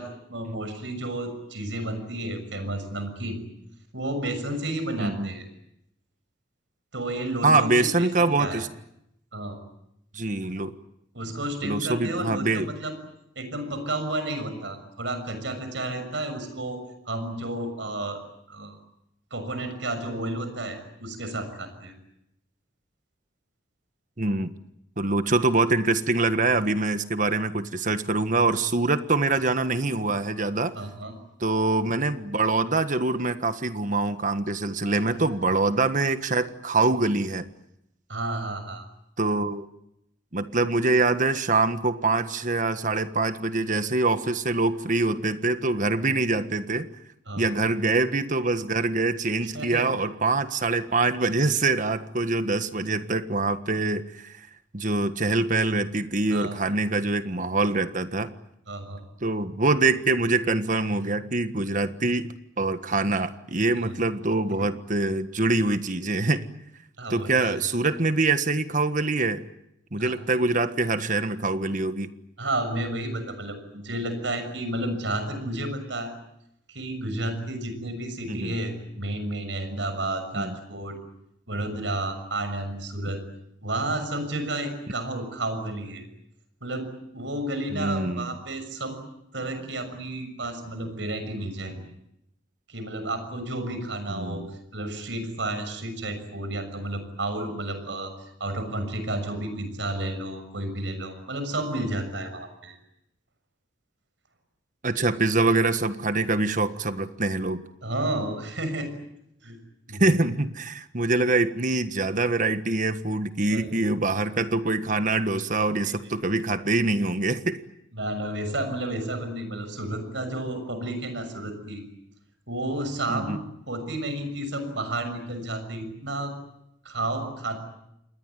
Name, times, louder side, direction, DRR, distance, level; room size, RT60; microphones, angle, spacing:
voice 1, 0.0-3.4 3.9-5.5 6.9-8.6 9.3-9.6 11.1-12.9 13.3-18.2 18.5-18.8 19.3-21.9 30.7-31.1 35.1-35.2 38.1-38.9 47.3-47.5 49.5-50.0 56.3-56.6 58.7-59.0 63.8-63.9 64.5-64.7 67.0-67.6 70.0-70.4 72.4-76.1 76.7-81.0 81.5-83.2 83.6-86.0 86.6-89.0 89.3-91.9 92.7-94.4 94.7-98.1 98.4-102.8 107.8-108.9 109.4-109.6 109.9-110.1 113.5-113.7 115.8-116.0 117.9-121.8 122.5-123.4 123.7-126.3 126.8-127.6, right 1 dB, 70° right, 9 dB, 6.5 m, -31 dB
voice 2, 5.0-5.3 7.4-8.7 10.1-10.7 11.6-12.7 24.2-24.5 25.0-30.7 31.4-37.5 39.2-39.7 40.3-46.9 47.4-54.3 54.7-58.3 59.2-66.4 67.1-69.4 69.9-72.1 78.3-78.6 80.3-80.6 87.7-88.3 94.1-94.5 104.8-107.6 110.0-117.6 123.1-123.4, right 3 dB, 40° right, 10 dB, 1.5 m, -24 dB
28.0 x 21.0 x 9.2 m, 0.80 s
head